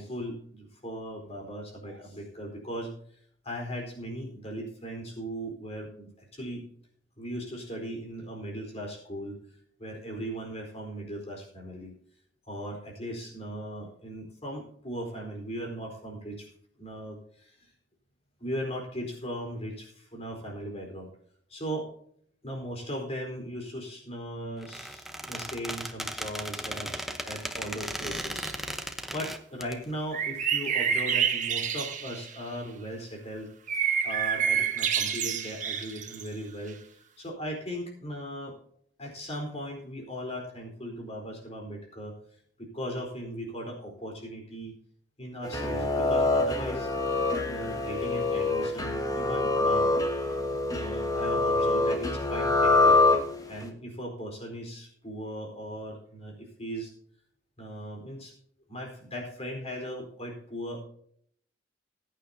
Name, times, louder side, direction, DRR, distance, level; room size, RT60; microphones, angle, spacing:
voice 1, 0.0-2.9 3.4-6.6 7.2-9.4 9.8-11.9 12.5-16.5 16.8-17.7 18.4-21.1 21.5-21.9 22.4-28.4 28.8-33.5 34.0-36.8 37.2-38.6 39.0-42.2 42.6-44.7 45.2-46.9 47.4-50.0 50.7-53.0 53.5-56.9 57.6-58.3 58.7-60.8, equal, 35° left, 1 dB, 4.2 m, -38 dB
Squeak, 24.6-29.7, right 1 dB, ahead, 0.9 m, -36 dB
sound 1, 28.0-28.5 30.1-32.3 33.7-36.3, right 7 dB, 45° right, 1.5 m, -28 dB
sound 2, 45.4-53.7, left 2 dB, 20° left, 1.4 m, -25 dB
20.0 x 9.3 x 2.8 m, 0.65 s
head